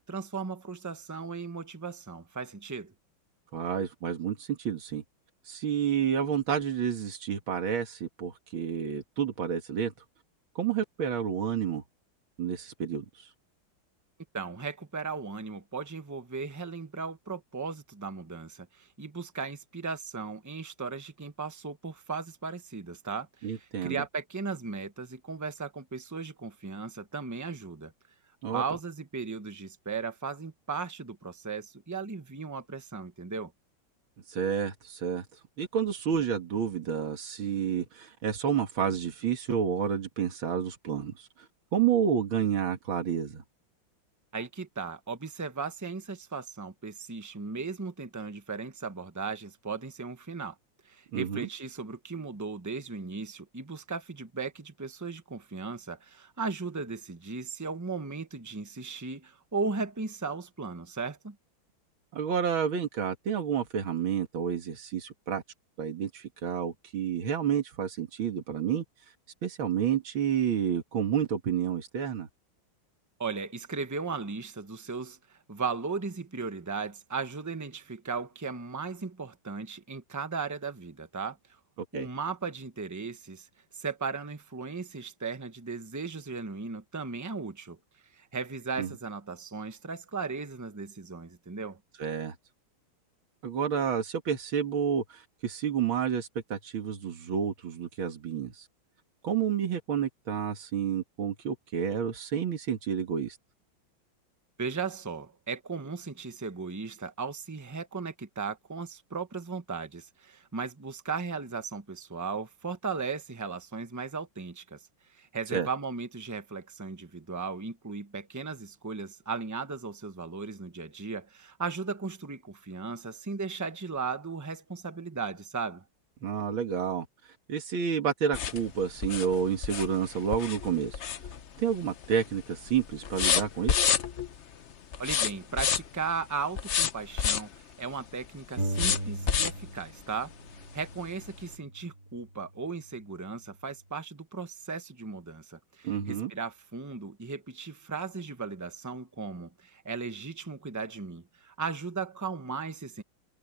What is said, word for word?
transforma a frustração em motivação. Faz sentido? Faz, faz muito sentido, sim. Se a vontade de desistir parece porque tudo parece lento, como recuperar o ânimo nesses períodos? Então, recuperar o ânimo pode envolver relembrar o propósito da mudança e buscar inspiração em histórias de quem passou por fases parecidas, tá? Criar Entendo. pequenas metas e conversar com pessoas de confiança também ajuda. Opa, Pausas e períodos de espera fazem parte do processo e aliviam a pressão, entendeu? certo, certo. E quando surge a dúvida se é só uma fase difícil ou hora de pensar os planos? Como ganhar clareza? Aí que tá. Observar se a insatisfação persiste mesmo tentando diferentes abordagens podem ser um final. Uhum. Refletir sobre o que mudou desde o início e buscar feedback de pessoas de confiança ajuda a decidir se é o momento de insistir ou repensar os planos, certo? Agora, vem cá, tem alguma ferramenta ou exercício prático para identificar o que realmente faz sentido para mim, especialmente com muita opinião externa? Olha, escrever uma lista dos seus valores e prioridades ajuda a identificar o que é mais importante em cada área da vida, tá? Um Ok. mapa de interesses, separando influência externa de desejo genuíno, também é útil. Revisar Hum, essas anotações traz clareza nas decisões, entendeu? certo. Agora, se eu percebo que sigo mais as expectativas dos outros do que as minhas, como me reconectar assim com o que eu quero sem me sentir egoísta? Veja só, é comum sentir-se egoísta ao se reconectar com as próprias vontades, mas buscar realização pessoal fortalece relações mais autênticas. Certo. Reservar momentos de reflexão individual e incluir pequenas escolhas alinhadas aos seus valores no dia a dia ajuda a construir confiança sem deixar de lado responsabilidade, sabe? Ah, legal. E se bater a culpa assim ou insegurança logo no começo? Tem alguma técnica simples para lidar com isso? Olhe bem, praticar a autocompaixão é uma técnica simples e eficaz, tá? Reconheça que sentir culpa ou insegurança faz parte do processo de mudança. Uhum. Respirar fundo e repetir frases de validação como é legítimo cuidar de mim ajuda a acalmar esse sentimento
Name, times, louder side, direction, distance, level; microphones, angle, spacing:
voice 1, 0.1-2.9 14.3-27.9 28.5-33.5 44.3-50.6 50.8-61.4 73.2-81.4 81.9-83.5 83.7-87.8 88.1-91.8 104.6-114.8 115.1-125.8 135.0-140.3 140.7-153.0, right 4 dB, 10° right, 0.8 m, -36 dB
voice 2, 3.5-5.0 5.4-9.9 10.6-11.8 12.4-13.3 23.4-24.0 28.4-28.6 34.3-43.4 51.1-51.5 62.1-65.4 65.8-68.8 69.4-72.3 81.9-82.1 88.8-88.9 92.0-92.3 93.4-98.7 99.2-103.4 115.5-115.7 126.2-131.0 131.6-133.9 145.8-146.3, right 8 dB, 90° right, 2.6 m, -30 dB
sound 1, 128.3-131.7 132.0-132.4 132.7-134.4 134.9-136.0 136.6-137.5 138.7-139.7 140.2-140.3 140.7-140.8, left 7 dB, 50° left, 0.9 m, -28 dB
sound 2, 138.6-140.1 140.3-142.1, right 1 dB, 50° right, 6.3 m, -36 dB
omnidirectional pair, 2.1 m